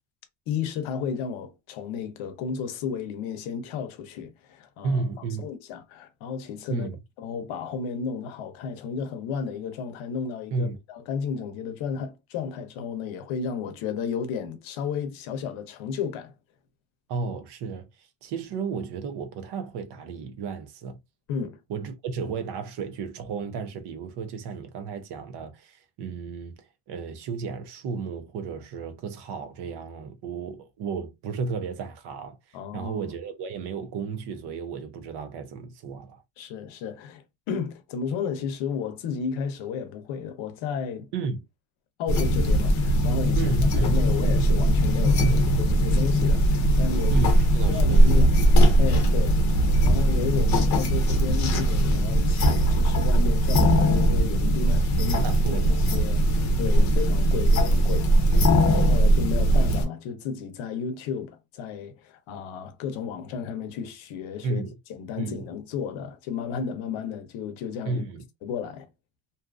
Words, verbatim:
一是它会让我从那个工作思维里面先跳出去，啊、放松嗯嗯一下。然后其次呢，嗯然后把后面弄得好看，从一个很乱的一个状态弄到一个比嗯较干净整洁的状态状态之后呢，也会让我觉得有点稍微小小的成就感。哦，是，其实我觉得我不太会打理院子，嗯我只我只会拿水去冲。但是比如说，就像你刚才讲的，嗯呃，修剪树木或者是割草这样，我我不是特别在行。然后我觉哦，得我也没有工具，所以我就不知道该怎么做了。是是，怎么说呢？其实我自己一开始我也不会的，我在嗯澳洲这边嘛，然后以前在国内我也是完全没有接触过这些东西的，但是我嗯，这个是，需要努力啊。哎，对，然后也有澳洲这边这种了解，就是外面专门的那些园丁啊，给你打的这些，对，非常贵，非常贵。然后后来就没有办法嘛，就自己在 YouTube，在啊、各种网站上面去学学嗯简单自己嗯能做的，就慢慢的、慢慢的就就这样一步嗯。学过来。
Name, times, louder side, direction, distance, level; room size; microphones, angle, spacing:
voice 1, 0.5-5.0 5.4-6.9 7.2-16.3 21.3-21.6 32.5-33.0 36.4-41.1 42.0-43.6 43.8-45.3 45.6-47.3 47.7-48.3 48.8-49.4 49.8-64.6 64.9-68.0 68.4-68.9, left 6 dB, 85° left, 0.7 m, -33 dB
voice 2, 4.8-5.4 6.7-7.0 10.5-10.8 17.1-21.0 21.7-36.2 41.1-41.4 43.4-43.9 45.2-45.4 47.1-48.3 55.1-55.8 58.3-59.0 64.4-64.7 65.2-65.4 67.8-68.2, right 4 dB, 60° right, 0.7 m, -33 dB
sound 1, 42.1-59.8, right 1 dB, 40° left, 0.7 m, -20 dB
2.7 x 2.4 x 2.4 m
cardioid pair, 170°, 46 cm